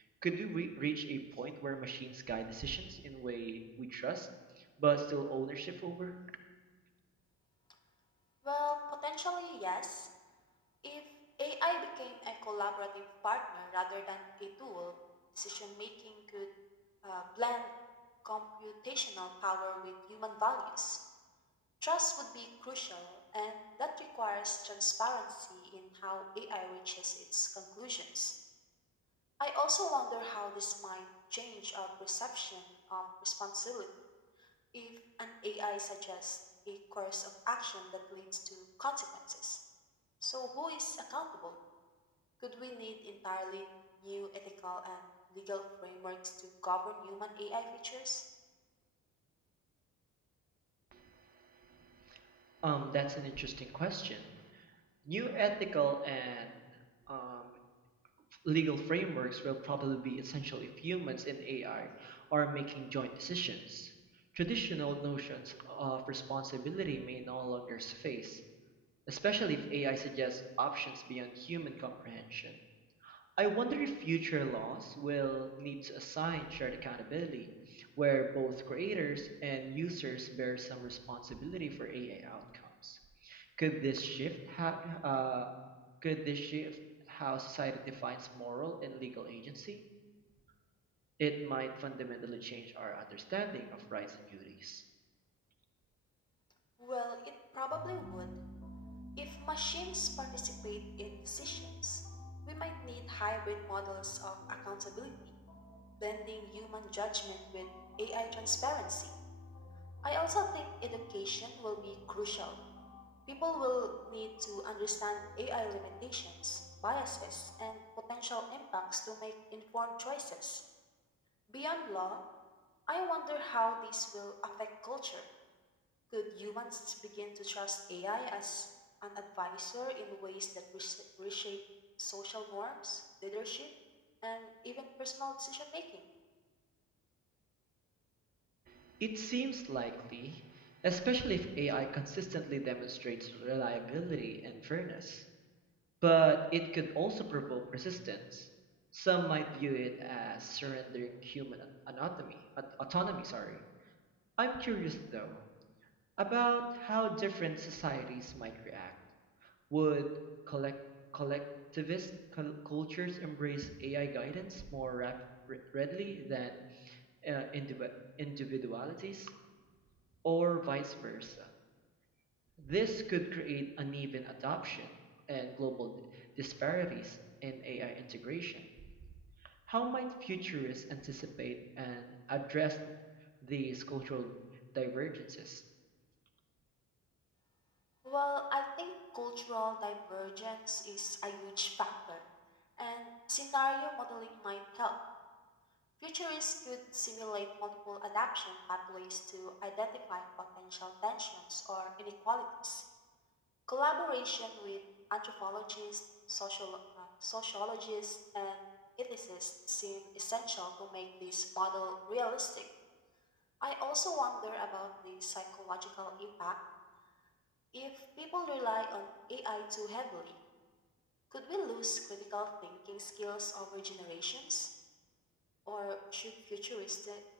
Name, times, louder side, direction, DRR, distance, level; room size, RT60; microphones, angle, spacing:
voice 1, 0.2-4.3 4.6-6.1 50.9-54.6 55.1-56.6 57.1-57.6 58.4-63.9 64.3-68.4 69.1-72.5 73.0-85.5 86.0-86.8 87.1-89.8 91.2-94.8 138.7-145.2 146.0-148.5 148.9-152.6 152.9-153.6 154.4-155.4 156.2-158.9 159.4-160.1 160.5-160.7 161.1-161.4 161.7-165.2 165.5-167.9 168.2-169.3 170.2-171.5 172.6-174.9 175.3-178.6 179.7-182.8 183.4-184.3 184.7-185.6, right 5 dB, 30° right, 6 dB, 0.6 m, -37 dB
voice 2, 8.4-10.1 10.8-11.0 11.4-15.0 15.4-16.5 17.0-17.7 18.2-21.0 21.8-28.3 29.4-31.0 31.3-33.9 34.4-34.5 34.7-34.9 35.2-36.4 36.7-39.6 40.2-41.6 42.4-43.7 44.0-45.0 45.3-48.2 96.8-98.3 99.2-102.0 102.5-105.1 106.0-107.7 108.0-109.1 110.0-112.6 113.3-117.8 118.1-120.6 121.5-122.2 122.9-125.3 126.1-128.7 129.0-130.5 130.7-131.6 132.0-133.7 134.2-136.0 188.0-192.2 192.8-195.0 196.0-200.2 200.6-202.8 203.7-204.8 205.1-206.0 206.3-208.6 209.0-212.6 213.6-216.6 217.7-220.3 221.3-224.7 225.7-227.2, left 2 dB, 15° left, 5 dB, 0.7 m, -40 dB
sound 1, 97.7-117.7, left 2 dB, 65° left, 2.4 m, -52 dB
9.9 x 7.5 x 2.4 m, 1.4 s
cardioid pair, 90°, 30 cm